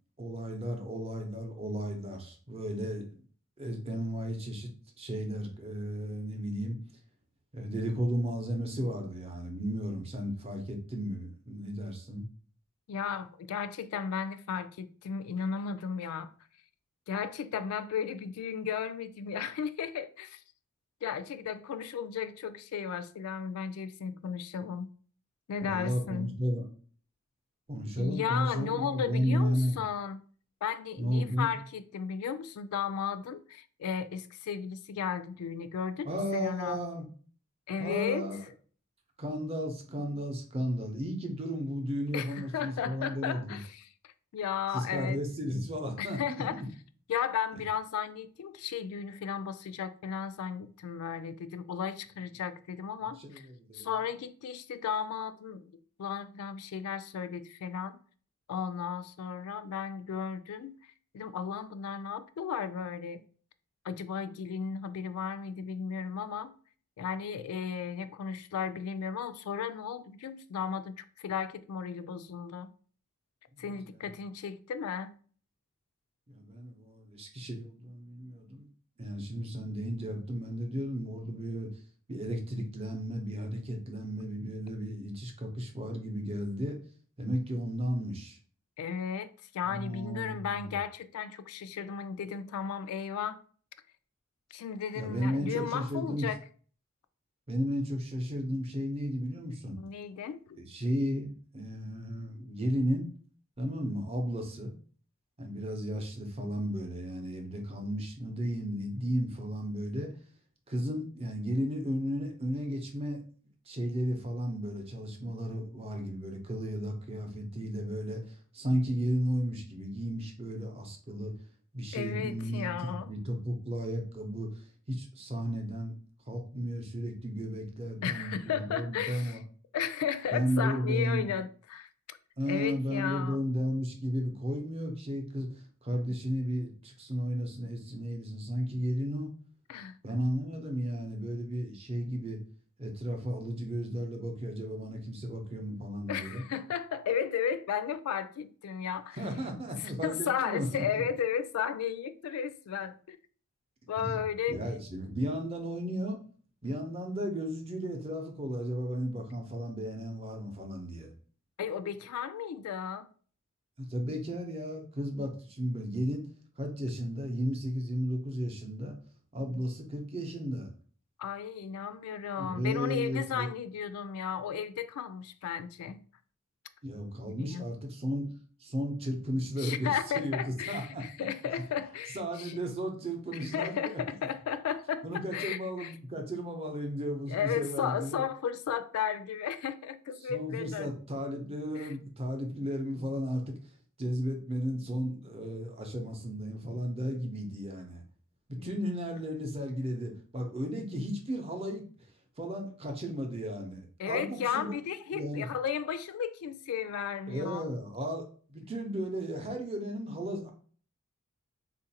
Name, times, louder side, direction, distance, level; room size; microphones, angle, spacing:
voice 1, 0.2-3.2 3.6-6.8 7.5-12.3 25.6-26.7 27.7-29.8 31.0-31.5 36.0-37.1 37.8-38.4 39.2-43.6 44.7-46.2 46.5-46.6 53.2-53.9 73.5-74.1 76.3-78.7 79.0-81.7 82.1-86.8 87.2-88.4 89.7-90.8 94.9-96.3 97.5-99.8 100.6-103.1 103.6-104.7 105.4-110.1 110.7-113.2 113.7-121.3 121.7-126.0 126.3-129.4 130.3-131.3 132.4-139.3 140.0-142.4 142.8-146.4 149.2-150.8 154.0-154.2 154.5-156.2 156.6-161.1 163.8-166.2 166.6-169.0 169.3-170.7 172.4-173.5 176.8-178.3 178.6-181.0 182.1-183.7 185.0-188.2 190.3-193.6 194.0-198.0 198.5-201.9 202.4-204.8 205.1-205.5 207.3-210.5, equal, 25° right, 0.6 m, -34 dB
voice 2, 12.9-16.3 17.1-20.4 21.0-24.9 25.5-26.3 28.0-30.2 30.6-36.8 37.7-38.3 42.1-43.9 44.3-45.2 46.0-46.6 47.1-53.4 53.7-55.7 56.0-58.0 58.5-60.8 61.1-63.2 63.8-66.6 67.0-72.7 73.6-75.2 88.8-93.4 94.5-96.4 99.8-100.6 121.9-123.1 128.0-129.4 129.7-132.2 132.5-133.4 139.7-140.0 146.1-149.2 149.8-153.2 153.9-154.6 161.6-163.1 171.2-176.0 177.4-177.7 179.6-182.6 183.4-185.9 187.3-190.9 191.8-191.9 198.6-198.7 204.0-207.6, left 8 dB, 85° left, 0.3 m, -34 dB
3.7 x 2.5 x 2.7 m
head